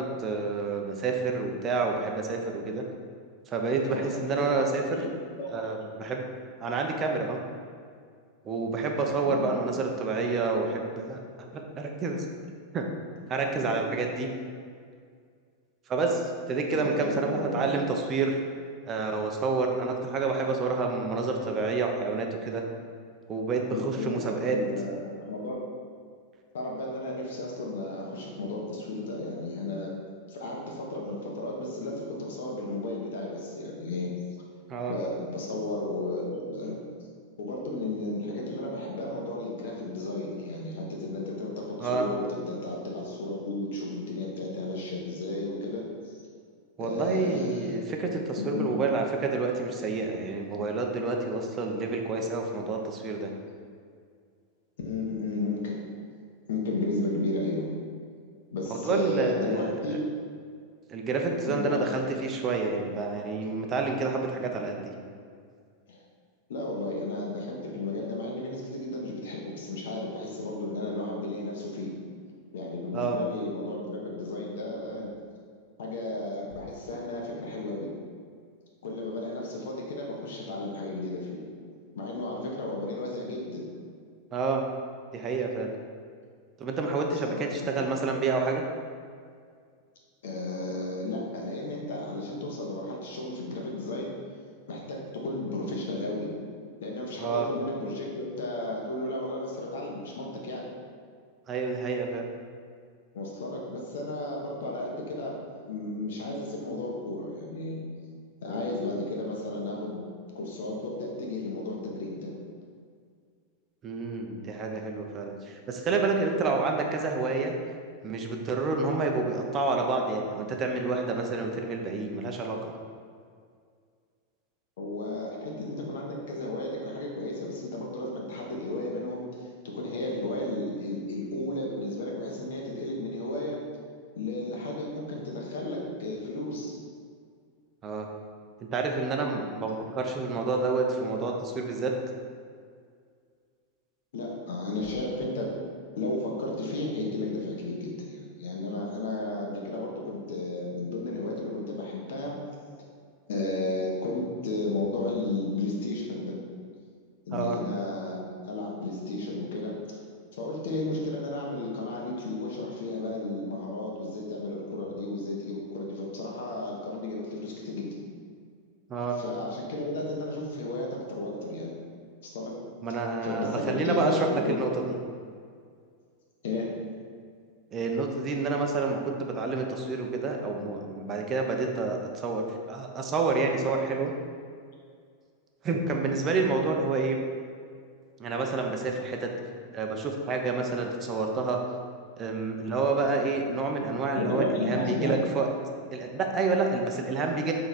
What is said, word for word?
آه، بسافر وبتاع وبحب اسافر وكده. فبقيت بحس ان انا وانا بسافر آه، بحب، انا عندي كاميرا اه، وبحب اصور بقى المناظر الطبيعيه، واحب اركز اركز على الحاجات دي. فبس ابتديت كده من كام سنه بقى اتعلم تصوير. أه واصور، انا اكتر حاجه بحب اصورها مناظر طبيعيه وحيوانات وكده. وبقيت بخش مسابقات. ال- الموضوع، تعرف بقى ان انا نفسي اصلا اخش في موضوع التصوير ده. يعني انا قعدت فتره من الفترات، بس للاسف كنت بصور بالموبايل بتاعي بس. يعني ايه، اه ب- بصور و... وبرضه من من الحاجات اللي انا بحبها موضوع الجرافيك ديزاين. يعني حته ان انت تاخد اه صوره وتبدا تعدل على الصوره دي وتشوف الدنيا بتاعتها ماشيه ازاي وكده. والله آه... فكره التصوير بالموبايل على فكره دلوقتي مش سيئه، يعني الموبايلات دلوقتي واصله لليفل كويس قوي في موضوع التصوير ده. م- م- ممكن ممكن بنسبه كبيره، ايوه. بس موضوع ال- آه، دلوقتي الجرافيك ديزاين ده انا دخلت فيه شويه، يعني بقى يعني متعلم كده حبه حاجات على قدي. لا والله انا دخلت في المجال ده، مع ان في ناس كتير جدا مش بتحبه، بس مش عارف، بحس برضو ان انا اللي هو حد يلاقي نفسه فيه. يعني اه بالنسبه لي موضوع الجرافيك ديزاين ده حاجه بحسها انها فكره حلوه قوي. كل ما بلاقي نفسي فاضي كده بخش اتعلم حاجه جديده فيه، مع انه على فكره هو مجال واسع جدا. اه دي حقيقه فعلا. طب انت ما حاولتش قبل كده تشتغل مثلا بيه او حاجه؟ آه لا، لان انت علشان توصل لمرحله الشغل في الجرافيك ديزاين محتاج تكون بروفيشنال قوي. لان مفيش حد اه هيطلب منك بروجكت وانت هتقول له لا والله انا بس بتعلم، مش منطق يعني. ايوه دي حقيقه فعلا. موصل لك، بس انا برضو على قد كده م- مش عايز اسيب موضوع الكوره يعني. عايز بعد كده مثلا اخد كورسات وابدا اتجه لموضوع التدريب ده. امم دي حاجة حلوة فعلا. بس خلي بالك ان انت لو عندك كذا هواية، مش بالضرورة ان هم يبقوا بيقطعوا على بعض، يعني او انت تعمل واحدة مثلا وترمي الباقيين، ملهاش علاقة. هو حته ان انت يكون عندك كذا هوايه دي حاجه كويسه، بس انت برضو لازم تحدد هوايه منهم تكون هي الهوايه ال- ال- الاولى بالنسبه لك، بحيث ان هي تتقلب من هوايه ل- لحاجه ممكن تدخل لك فلوس. اه انت عارف ان انا م- ما بفكرش في الموضوع دوت في موضوع التصوير بالذات. لا انا شايف انت لو فكرت فيه هيجي لك دفع كبير جدا. يعني يعني انا انا قبل كده برضو كنت من ضمن الهوايات اللي كنت بحبها، آه كنت موضوع البلاي ستيشن ده، ان اه انا العب بلاي ستيشن وكده. فقلت ايه المشكله ان انا اعمل قناه على اليوتيوب واشرح فيها بقى المهارات وازاي تعمل الكره دي وازاي تجيب الكره دي. فبصراحه القناه دي جابت لي فلوس كتير جدا. اه فعشان كده بدات ان انا اشوفه في هوايات اكتر واكتر يعني. وصل لك. ما انا ما فبس انا خلينا قلت بقى ازاي اشرح لك الموضوع النقطة دي. ايه. إيه النقطة دي؟ ان انا مثلا ما كنت بتعلم التصوير وكده، او م... بعد كده بديت اتصور اصور يعني صور حلوة. كان بالنسبة لي الموضوع اللي هو ايه، انا مثلا بسافر حتت، آه، بشوف حاجة مثلا فصورتها. أم، اللي هو بقى ايه، نوع من انواع اللي هو الالهام بيجي لك في وقت ال- لا ايوه لا، بس الالهام بيجي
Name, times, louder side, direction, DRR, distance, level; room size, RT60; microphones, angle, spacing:
voice 1, 0.0-2.8 3.5-5.1 5.5-6.3 6.6-7.4 8.4-11.2 11.5-12.2 12.7-12.9 13.3-14.3 15.9-18.4 18.9-22.6 23.3-24.6 34.7-35.0 41.8-42.1 46.8-53.3 58.7-59.7 60.9-64.9 72.9-73.2 84.3-84.6 85.1-85.7 86.6-88.6 97.2-97.5 101.5-102.3 113.8-117.5 118.0-122.6 137.8-138.1 138.7-141.9 157.3-157.6 168.9-169.2 172.8-174.7 177.7-184.1 185.6-187.2 188.2-189.3 189.7-191.6 192.2-195.5 195.9-197.5, right 3 dB, 30° right, 2 dB, 0.8 m, -29 dB
voice 2, 3.8-5.1 5.4-5.5 9.2-9.6 13.6-14.0 16.7-17.7 23.7-25.6 26.5-29.9 30.3-34.1 34.9-36.8 37.4-46.2 46.8-47.8 48.4-48.8 54.8-55.8 56.5-57.7 58.5-60.0 61.5-61.9 65.9-66.0 66.5-71.9 72.5-75.1 75.8-77.9 78.8-81.4 81.9-83.6 87.3-87.7 90.2-94.1 94.7-96.3 96.8-100.6 103.1-107.8 108.4-110.1 110.3-112.3 124.8-133.6 134.1-136.8 144.1-145.5 146.0-152.4 153.3-156.3 157.3-160.0 160.3-167.9 169.1-171.7 172.2-172.5 172.9-174.7 176.4-176.7 194.1-194.5 194.7-195.2, left 2 dB, 80° left, -1 dB, 1.6 m, -33 dB
8.0 x 3.9 x 4.3 m, 2.1 s
supercardioid pair, 135°, 0 cm